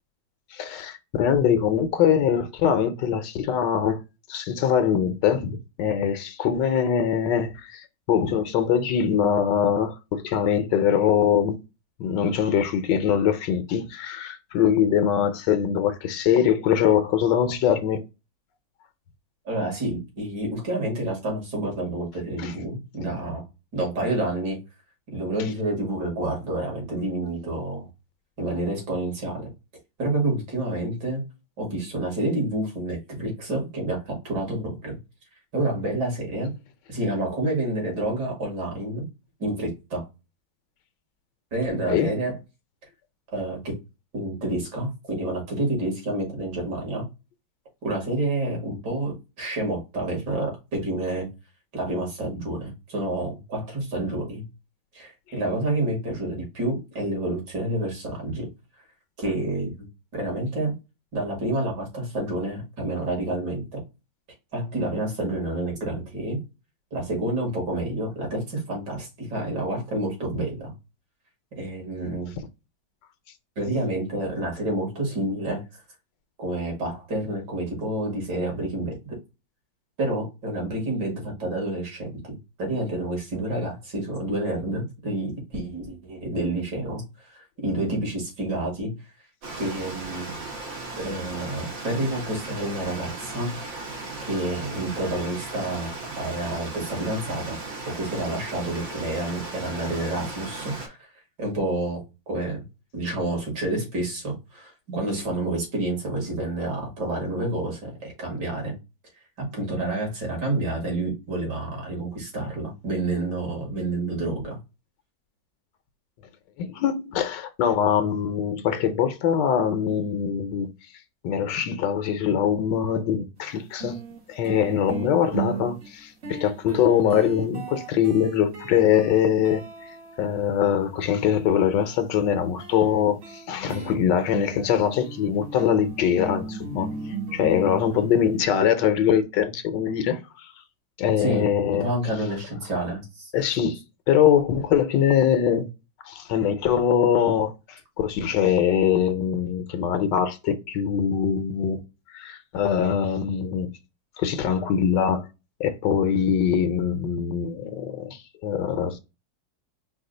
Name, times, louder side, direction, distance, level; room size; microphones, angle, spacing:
voice 1, 0.5-4.0 4.3-11.6 12.0-18.1 22.4-22.5 41.9-42.1 116.6-120.7 121.2-124.0 124.3-136.9 137.3-140.5 141.0-141.9 143.3-143.8 144.1-145.7 146.0-151.8 152.1-153.7 154.2-155.3 155.6-159.0, left 8 dB, 75° left, 1.3 m, -23 dB
voice 2, 19.5-23.5 23.7-24.6 25.1-27.9 28.4-29.5 30.0-31.2 31.6-35.0 35.5-36.5 36.9-39.1 39.4-40.1 41.5-42.4 43.3-43.8 44.1-47.1 47.8-51.3 51.7-54.5 54.9-58.5 59.2-59.9 60.1-60.8 61.1-63.8 64.5-66.4 66.9-70.7 71.6-72.3 73.6-75.6 76.4-79.2 80.0-89.0 89.5-90.4 91.0-93.9 94.3-97.6 97.8-101.1 101.4-102.6 102.9-108.8 109.4-114.6 141.2-143.3, right 1 dB, 65° right, 2.6 m, -29 dB
Stream, 89.4-100.9, right 2 dB, 85° right, 2.5 m, -37 dB
sound 1, 123.4-123.5 123.8-131.1 132.6-138.4, right 4 dB, 45° right, 1.0 m, -37 dB
4.7 x 2.4 x 3.8 m
omnidirectional pair, 2.0 m